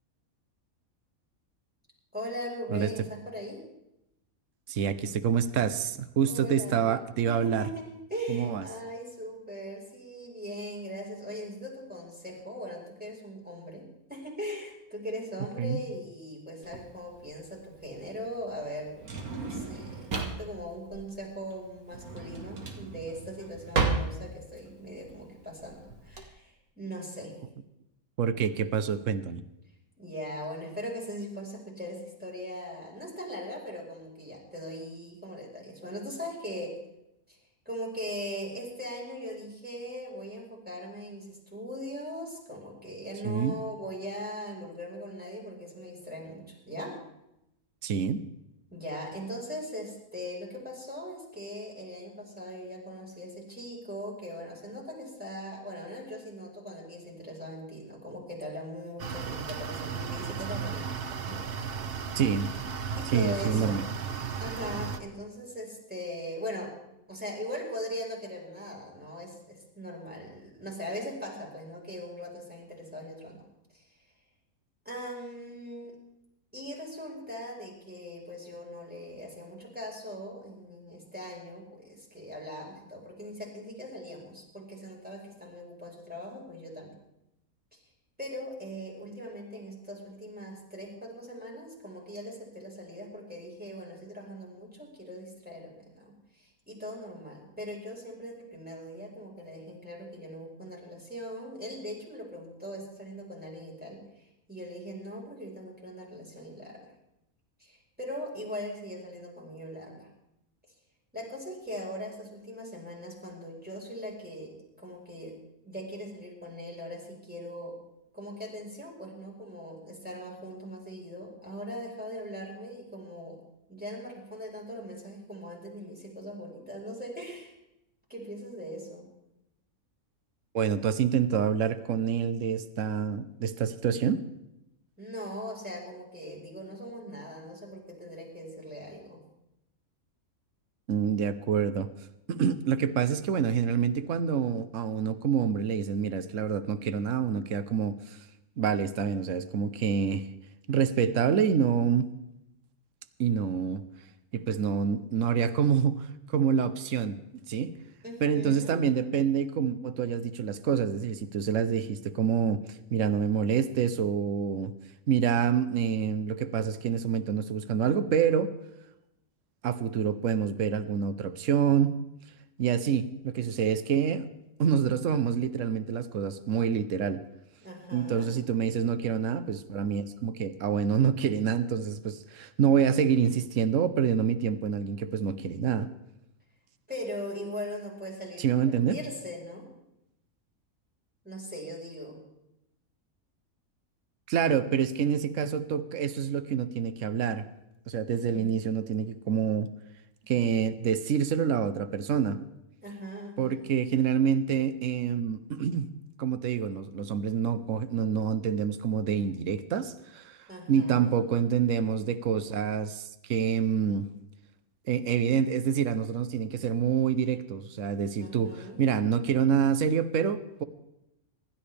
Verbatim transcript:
Hola Hola, Rubén, Estef. ¿estás por ahí? Sí, aquí estoy. ¿Cómo estás? Justo te Hola. estaba, te iba a hablar. ¿Cómo vas? Ay, súper, sí, bien, gracias. Oye, necesito tu consejo. Bueno, tú que eres un hombre, tú que eres Ok. hombre y pues sabes cómo piensa tu género. A ver, no sé, necesito como un consejo masculino de esta situación amorosa que estoy medio como que pasando. No sé. ¿Por qué? ¿Qué pasó? Cuéntame. Ya, bueno, espero que estés dispuesto a escuchar esa historia. No es tan larga, pero como que ya, te doy como detalles. Bueno, tú sabes que como que este año yo dije, voy a enfocarme en mis estudios, como que ya Sí, no voy a involucrarme con nadie porque eso me distrae mucho, ¿ya? sí, Ya, entonces, este, lo que pasó es que el año pasado yo ya conocí a ese chico que, bueno, se nota que está, bueno, al menos yo sí noto cuando alguien está interesado en ti, ¿no? Como que te habla mucho, te invita para salir, se te nota mucho, ¿no? sí, Y sí, todo eso es eso. normal. Ajá, entonces, este, bueno, o sea, igual podría no querer nada, ¿no? Es, es normal. No sé, a veces pasa, pues, ¿no? Que un rato están interesados y otro no. Am, y resulta de que, pues, yo no le hacía mucho caso en, en este año, pues, que hablábamos y todo, porque ni, sa- ni siquiera salíamos, porque se notaba que está muy ocupado en su trabajo, pues yo también. Pero eh, últimamente, en estas últimas tres, cuatro semanas, como que ya le acepté las salidas porque dije, bueno, estoy trabajando mucho, quiero distraerme, ¿no? Y todo normal. Pero yo siempre desde el primer día como que le dejé en claro que yo no busco una relación. Él, de hecho, me lo preguntó, ¿estás saliendo con alguien y tal? Y yo le dije, no, porque ahorita no quiero una relación y bla, bla. Pero igual él seguía saliendo conmigo y bla, bla. La cosa es que ahora, estas últimas semanas, cuando yo soy la que como que ya quiere salir con él, ahora sí quiero como que atención, pues, ¿no? Como estar más juntos más seguido. Ahora ha dejado de hablarme y como ya no me responde tanto los mensajes como antes ni me dice cosas bonitas. No sé, ¿qué piensas de eso? Bueno, ¿tú has intentado hablar con él de esta, de esta situación? No, o sea, como que digo, no somos nada, no sé por qué tendría que decirle algo. Mm, De acuerdo. Lo que pasa es que, bueno, generalmente cuando a uno como hombre le dicen, mira, es que la verdad no quiero nada, uno queda como, vale, está bien, o sea, es como que respetable y no. y no, y pues no, no habría como, como la opción, ¿sí? Pero entonces Ujú, también depende cómo tú hayas dicho las cosas, es decir, si tú se las dijiste como, mira, no me molestes o mira, eh, lo que pasa es que en ese momento no estoy buscando algo, pero a futuro podemos ver alguna otra opción y así. Lo que sucede es que nosotros tomamos literalmente las cosas muy literal. Entonces, si ajá. tú me dices no quiero nada, pues para mí es como que, ah, bueno, no quiere nada, entonces pues no voy a seguir insistiendo o perdiendo mi tiempo en alguien que pues no quiere nada. Pero igual uno puede salir ¿Sí y me va a entender? divertirse, ¿no? No sé, yo digo. Claro, pero es que en ese caso toca, eso es lo que uno tiene que hablar. O sea, desde el inicio uno tiene que como que decírselo a la otra persona. Ajá, Porque generalmente, em, como te digo, los, los hombres no, co- no, no entendemos como de indirectas, ni ajá, tampoco entendemos de cosas que, em, e- evidente, es decir, a nosotros nos tienen que ser muy directos, o sea, decir tú, ajá, mira, no quiero nada serio, pero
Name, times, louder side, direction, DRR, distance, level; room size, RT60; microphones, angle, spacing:
voice 1, 2.1-3.6 6.2-7.0 7.3-19.1 19.5-27.3 30.0-36.8 37.3-47.0 48.7-61.4 63.0-63.8 64.4-66.7 67.1-73.4 73.7-74.0 74.8-76.0 76.5-87.0 87.7-87.8 88.2-106.9 107.6-110.1 111.1-115.4 115.6-117.8 118.1-123.4 123.7-127.6 128.1-129.0 135.0-139.2 158.0-158.8 177.6-178.3 186.9-189.7 191.2-192.2 198.1-198.6 202.8-203.6 210.5-211.2 218.2-218.8, equal, 5° right, -3 dB, 4.8 m, -40 dB
voice 2, 4.7-7.7 8.3-8.6 15.6-15.8 28.2-29.4 43.2-43.6 47.8-48.2 62.1-62.5 63.1-63.8 130.5-134.2 140.9-141.9 142.3-148.2 148.6-150.3 150.7-152.1 153.2-153.8 154.3-157.2 157.5-157.7 158.2-162.6 162.9-164.7 165.1-168.5 169.6-172.0 172.6-174.3 174.6-177.2 177.9-185.9 188.4-189.0 194.3-197.4 197.9-199.7 200.3-202.4 203.4-205.9 206.2-210.4 210.7-214.1 214.9-218.5 218.8-220.6, right 7 dB, 65° right, 12 dB, 1.1 m, -27 dB
Drawer open or close, 16.6-26.2, right 4 dB, 80° right, 2.2 m, -34 dB
sound 1, 59.0-65.0, right 6 dB, 50° right, 0.9 m, -35 dB
25.5 x 13.0 x 3.4 m, 0.85 s
omnidirectional pair, 1.5 m